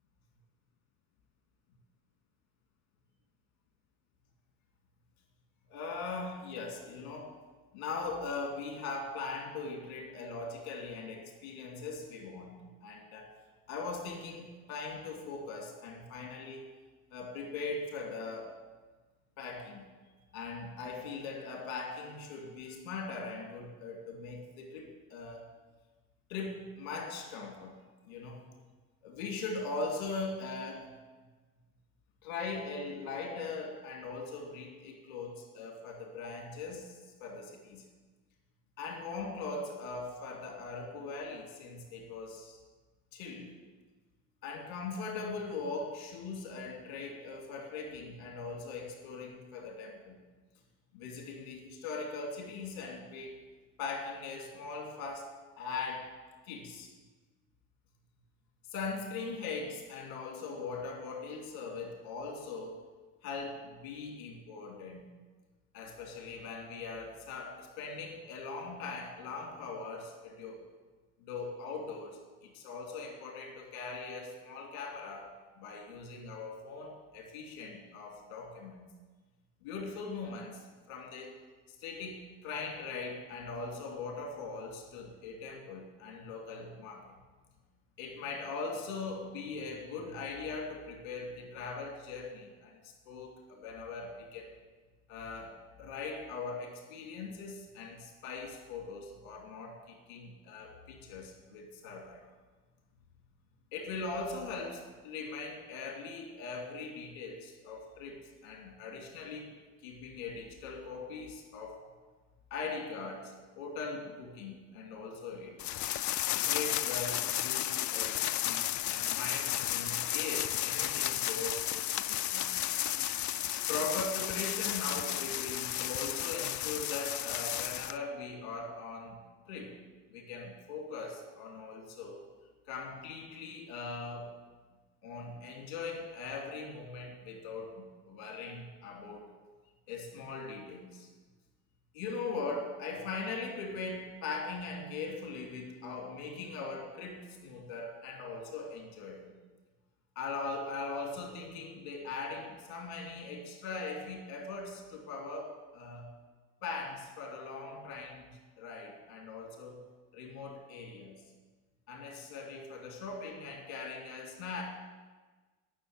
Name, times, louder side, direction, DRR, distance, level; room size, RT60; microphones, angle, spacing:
voice 1, 5.7-7.4 7.7-13.3 13.7-16.7 17.1-18.6 19.4-19.9 20.3-25.4 26.3-27.7 28.1-28.5 29.0-30.9 32.2-37.8 38.8-42.6 43.1-43.6 44.4-50.2 50.9-53.4 53.8-56.1 56.5-56.9 58.7-62.8 63.2-65.1 65.7-70.6 71.2-78.9 79.6-81.4 81.8-87.1 88.0-94.5 95.1-102.2 103.7-111.8 112.5-115.6 116.3-122.5 123.7-129.2 129.5-129.8 130.1-132.2 132.7-134.3 135.0-139.3 139.9-141.1 141.9-149.3 150.2-156.1 156.6-158.3 158.6-159.8 160.1-161.2 161.9-164.6, left 4 dB, 85° left, 1 dB, 2.7 m, -40 dB
sound 1, 115.6-128.0, left 13 dB, 45° left, 0.5 m, -33 dB
11.5 x 6.2 x 8.9 m, 1.3 s
hypercardioid pair, 55°, 40 cm